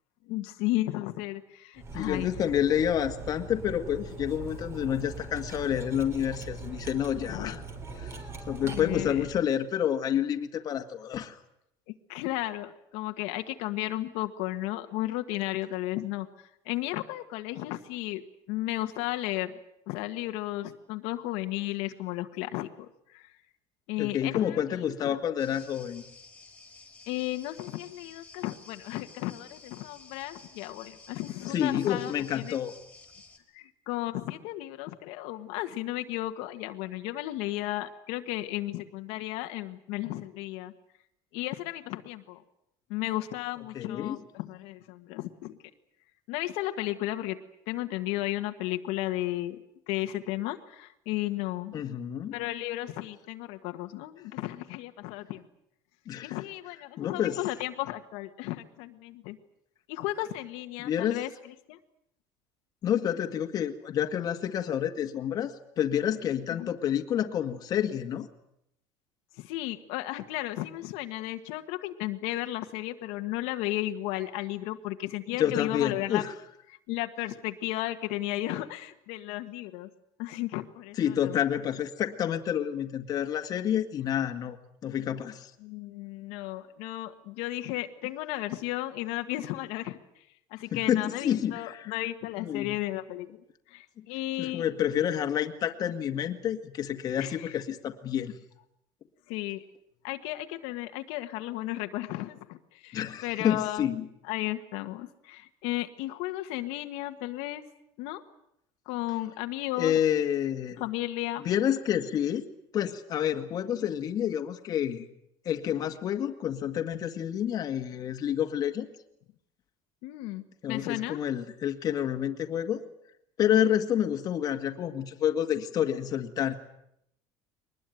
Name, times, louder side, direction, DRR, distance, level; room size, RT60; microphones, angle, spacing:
voice 1, 0.3-2.3 7.3-7.6 8.6-9.2 11.9-16.3 16.6-18.2 18.5-19.6 19.9-23.3 23.9-24.6 25.0-25.2 27.1-32.6 33.5-40.7 41.3-42.4 42.9-45.6 46.3-47.4 47.7-51.8 52.3-55.4 56.2-59.4 59.9-61.8 66.6-66.7 69.4-76.2 76.7-79.9 80.2-81.0 81.2-81.4 85.6-90.2 90.5-93.4 93.7-94.7 97.2-97.6 99.3-99.6 100.0-103.9 104.2-107.6 108.0-108.2 108.8-109.9 110.8-111.5 120.0-121.2, left 16 dB, 75° left, 7 dB, 1.5 m, -34 dB
Cutlery silverware, 1.8-9.5, right 3 dB, 25° right, 3.3 m, -41 dB
voice 2, 1.9-7.6 8.0-8.2 8.5-11.4 24.0-26.0 31.5-32.7 43.7-44.2 51.7-52.4 56.1-56.3 57.0-57.4 60.8-61.2 62.8-68.3 75.4-76.3 81.0-84.6 84.8-85.5 90.7-91.9 92.4-92.7 94.0-94.1 94.4-98.3 102.9-104.1 109.8-110.8 111.4-112.4 112.7-115.1 115.5-118.9 120.6-122.8 123.4-126.5, left 10 dB, 40° left, 6 dB, 1.8 m, -29 dB
sound 1, 25.4-33.4, left 3 dB, 10° left, 3.3 m, -53 dB
22.5 x 20.5 x 9.2 m, 0.78 s
cardioid pair, 155°, 10 cm